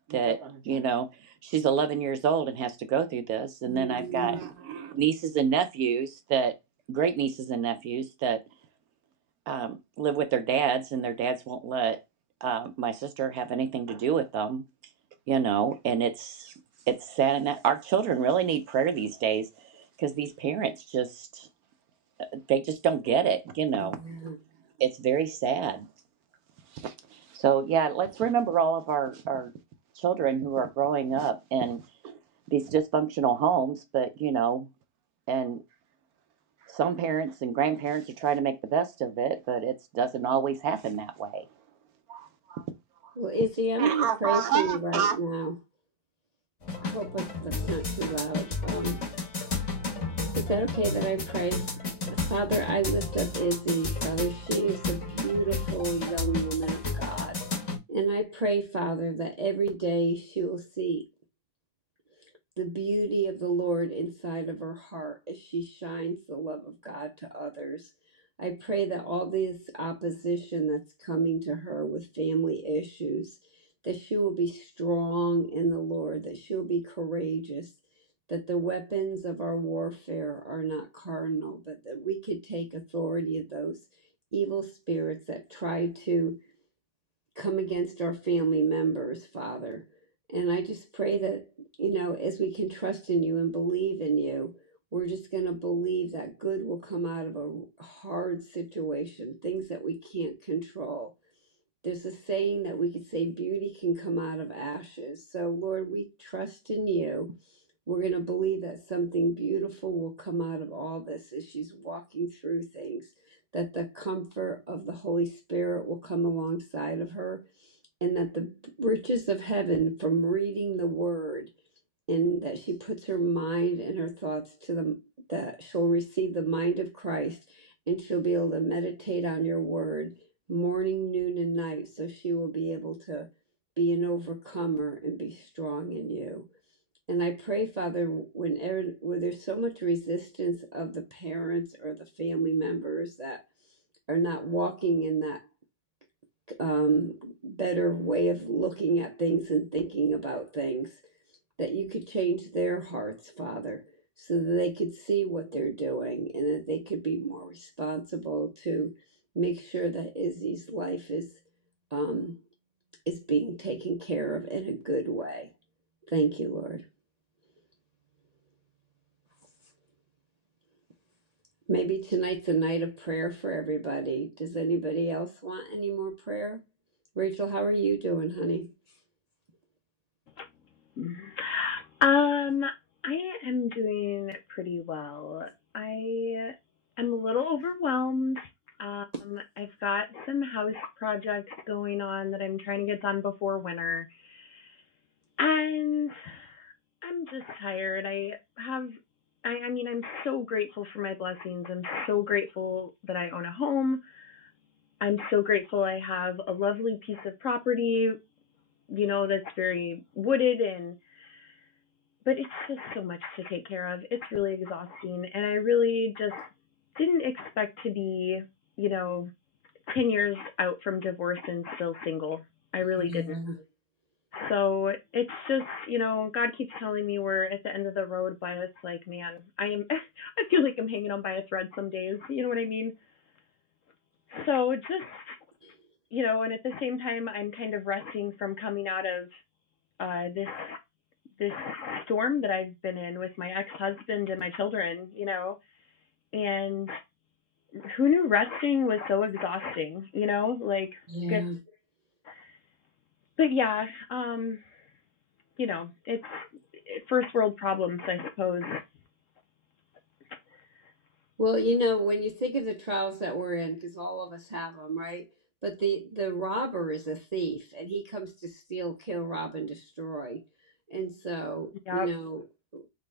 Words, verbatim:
that, you know, she's eleven years old and has to go through this. And then I've got nieces and nephews that, great nieces and nephews that um, live with their dads, and their dads won't let uh, my sister have anything to do with them, you know, and it's, it's sad. And that our children really need prayer these days, because these parents just, they just don't get it, you know. It's very sad. So, yeah, let's remember all of our, our children who are growing up in these dysfunctional homes, but, you know, and some parents and grandparents are trying to make the best of it, but it doesn't always happen that way. Well, Izzy, I'm going to pray for you right now. I hope that's not too loud. Um, is that okay that I pray? Father, I lift up Izzy. Father, she is a beautiful young woman of God. And I pray, Father, that every day she will see the beauty of the Lord inside of her heart as she shines the love of God to others. I pray that all this opposition that's coming to her with family issues, that she will be strong in the Lord, that she will be courageous, that the weapons of our warfare are not carnal, but that we could take authority of those evil spirits that try to come against our family members, Father. And I just pray that, you know, as we can trust in you and believe in you, we're just going to believe that good will come out of a hard situation, things that we can't control. There's a saying that we could say beauty can come out of ashes. So, Lord, we trust in you. We're going to believe that something beautiful will come out of all this as she's walking through things, that the comfort of the Holy Spirit will come alongside of her, and that the riches of heaven from reading the word, and that she puts her mind and her thoughts to the, that she'll receive the mind of Christ, and she'll be able to meditate on your word morning, noon, and night, so she will be able to be an overcomer and be strong in you. And I pray, Father, whenever where there's so much resistance of the parents or the family members that are not walking in that um, better way of looking at things and thinking about things, that you could change their hearts, Father, so that they could see what they're doing and that they could be more responsible to make sure that Izzy's life is um, is being taken care of in a good way. Thank you, Lord. Maybe tonight's a night of prayer for everybody. Does anybody else want any more prayer? Rachel, how are you doing, honey? Um, I am doing pretty well. I am a little overwhelmed. Um, I've got some house projects going on that I'm trying to get done before winter. And I'm just tired. I have, I, I mean, I'm so grateful for my blessings. I'm so grateful that I own a home. I'm so grateful I have a lovely piece of property, you know, that's very wooded and, but it's just so much to take care of. It's really exhausting. And I really just didn't expect to be, you know, ten years out from divorce and still single. I really didn't. So it's just, you know, God keeps telling me we're at the end of the road, but it's like, man, I am, I feel like I'm hanging on by a thread some days. You know what I mean? So just, you know, and at the same time, I'm kind of resting from coming out of uh, this, this storm that I've been in with my ex-husband and my children, you know, and who knew resting was so exhausting, you know, like, yeah. Good. But yeah, um, you know, it's first world problems, I suppose. Well, you know, when you think of the trials that we're in, because all of us have them, right? But the, the robber is a thief, and he comes to steal, kill, rob, and destroy. And so, yep. you know,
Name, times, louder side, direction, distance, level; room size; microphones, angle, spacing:
voice 1, 0.1-1.1 1.4-6.5 6.9-8.4 9.5-12.0 12.4-14.6 15.3-16.5 16.9-19.5 19.7-21.5 22.2-24.0 24.8-25.9 26.7-29.5 30.0-32.1 32.5-34.7 35.3-35.6 36.7-41.4 42.1-42.6 43.8-45.2, right 7 dB, 70° right, 1.0 m, -27 dB
voice 2, 3.7-4.4 23.8-24.4 43.2-45.5 46.8-49.0 50.4-51.7 52.1-57.4 57.9-61.0 62.6-67.8 68.4-73.3 73.8-77.7 78.3-83.8 84.3-86.4 87.4-89.8 90.3-91.4 91.8-94.5 94.9-101.1 101.8-107.3 107.9-113.0 113.5-117.4 118.0-121.5 122.1-125.0 125.3-130.2 130.5-133.3 133.8-136.4 137.1-143.4 144.1-145.4 146.5-150.9 151.6-153.8 154.2-158.9 159.3-161.3 161.9-162.4 163.1-165.5 166.1-166.8 171.7-176.6 177.2-178.7 223.0-223.6 235.6-235.7 251.1-251.6 261.4-265.3 265.6-270.4 270.9-272.4 272.7-272.8, right 3 dB, 45° right, 0.5 m, -30 dB
sound 1, 46.6-57.8, left 3 dB, 45° left, 1.7 m, -33 dB
voice 3, 181.0-182.7 183.0-186.5 187.0-188.5 188.8-194.7 195.4-196.7 197.0-199.0 199.4-204.5 205.0-208.2 208.9-211.5 212.3-216.5 216.9-218.5 218.8-219.3 219.9-222.4 222.7-223.3 224.3-232.9 234.3-235.4 236.1-239.4 240.0-240.8 241.4-245.6 246.3-247.0 247.7-251.0 251.3-251.4 252.2-252.5 253.4-254.6 255.6-256.5 256.9-258.8 271.9-272.1, left 7 dB, 65° left, 0.8 m, -29 dB
4.0 x 3.8 x 3.2 m
omnidirectional pair, 1.8 m